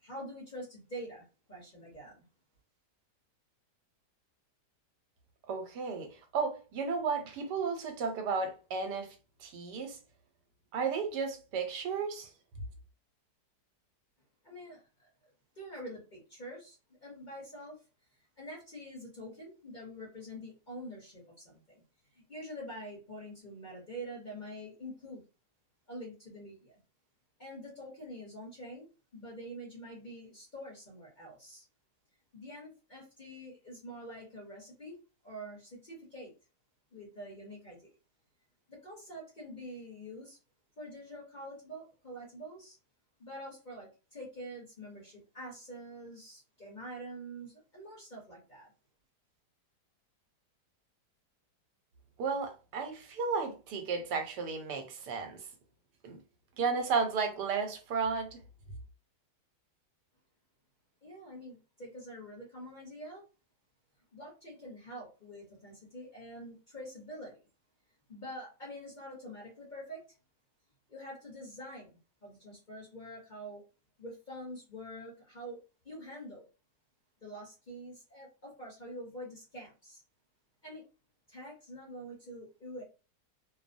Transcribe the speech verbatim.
How do we trust the data? Question again. Okay. Oh, you know what? People also talk about N F Ts. Are they just pictures? I mean, they're not really pictures um, by itself. An N F T is a token that will represent the ownership of something, usually by pointing to metadata that might include a link to the media. And the token is on chain, but the image might be stored somewhere else. The N F T is more like a recipe or certificate with a unique I D. The concept can be used for digital collectible, collectibles, but also for like tickets, membership access, game items, and more stuff like that. Well, I feel like tickets actually make sense. Kinda sounds like less fraud. Yeah, I mean, tickets are a really common idea. Blockchain can help with authenticity and traceability, but I mean, it's not automatically perfect. You have to design how the transfers work, how refunds work, how you handle the lost keys, and of course, how you avoid the scams. I mean, tag's not going to erase.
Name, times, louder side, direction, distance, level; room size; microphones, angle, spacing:
voice 1, 0.0-2.3 14.4-15.1 15.5-17.8 18.4-21.8 22.1-25.2 25.9-26.8 27.4-31.6 32.3-35.0 35.2-36.3 36.9-37.9 38.7-40.4 40.8-42.8 43.2-48.7 61.0-63.2 64.1-67.4 68.1-70.0 70.9-73.6 74.0-75.6 75.8-76.5 77.2-80.0 80.6-80.9 81.3-82.8, equal, 40° left, 0.7 m, -46 dB
voice 2, 5.5-10.0 10.7-12.3 52.2-55.5 56.0-56.2 56.6-58.4, right 5 dB, 85° right, 1.3 m, -33 dB
2.7 x 2.1 x 2.5 m
omnidirectional pair, 1.8 m